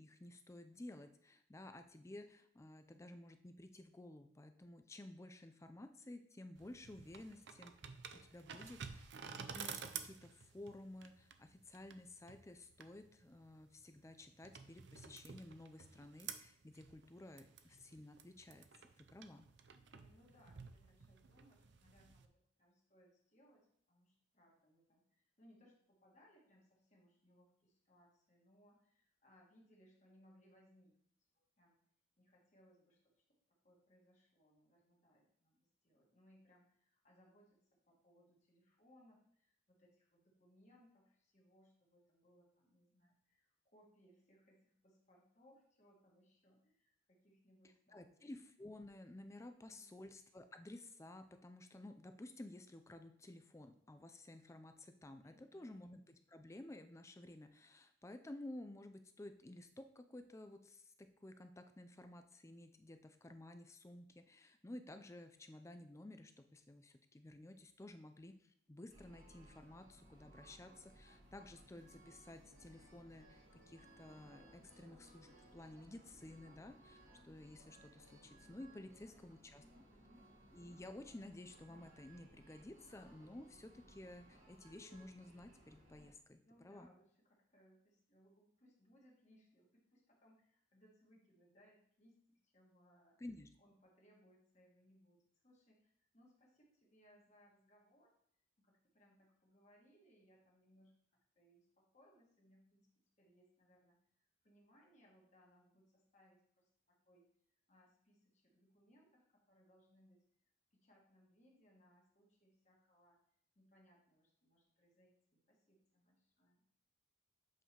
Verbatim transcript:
их не стоит делать, да, а тебе а, это даже может не прийти в голову. Поэтому чем больше информации, тем больше уверенности у тебя будет. Какие-то форумы, официальные сайты стоит э, всегда читать перед посещением новой страны, где культура сильно отличается. Ты права. Ну да, это большая тема, наверное, вот прям стоит сделать, потому что, правда, мы там, ну не то, что попадали прям совсем уж в неловкие ситуации, но а, видели, что они могли возникнуть. Вот прям не хотелось бы, чтобы что-то такое произошло. Наверное, да, это надо сделать. Ну и прям озаботиться по поводу телефонов, вот этих вот документов, всего, чтобы это было там, не знаю, копии всех этих паспортов, чего там еще, каких-нибудь Да, там. телефоны, номера посольства, адреса, потому что, ну, допустим, если украдут телефон, а у вас вся информация там, это тоже может быть проблемой в наше время. Поэтому, может быть, стоит или листок какой-то вот с такой контактной информацией иметь где-то в кармане, в сумке, ну и также в чемодане в номере, чтобы, если вы все-таки вернетесь, тоже могли быстро найти информацию, куда обращаться. Также стоит записать телефоны каких-то экстренных служб в плане медицины, да, что если что-то случится, ну и полицейского участка. И я очень надеюсь, что вам это не пригодится, но все-таки эти вещи нужно знать перед поездкой. Ты Ну да, права. лучше как-то, то есть, э, пусть будет лишним, пусть, пусть потом придется выкинуть, да, этот листик, чем а, Конечно. он потребуется, и его не будет. Слушай, ну спасибо тебе за разговор. Мы как-то прям так поговорили, и я там немножко как-то и успокоилась, и у меня, в принципе, теперь есть, наверное, понимание. Вот да, надо будет составить просто такой а, списочек документов, которые должны быть в печатном виде на случай всякого непонятного, что может произойти. Спасибо тебе большое.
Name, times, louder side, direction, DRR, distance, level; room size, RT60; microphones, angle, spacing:
voice 1, 0.0-7.7 8.1-18.6 19.0-19.5 47.9-77.0 77.2-79.6 80.5-86.9 93.2-93.5, left 1 dB, 15° left, 8 dB, 0.4 m, -54 dB
sound 1, 6.5-22.2, right 7 dB, 55° right, 0.5 m, -53 dB
voice 2, 19.7-30.9 31.6-31.8 32.2-48.2 49.6-49.9 55.2-55.9 78.7-79.3 79.6-80.2 86.4-93.2 93.6-95.2 95.4-98.1 98.6-100.9 101.3-102.9 103.2-107.3 107.7-110.2 110.7-113.2 113.5-116.6, equal, 35° left, -2 dB, 1.6 m, -70 dB
street musician, 68.9-86.1, right 1 dB, 70° right, 2.4 m, -63 dB
7.9 x 4.6 x 2.9 m, 0.68 s
head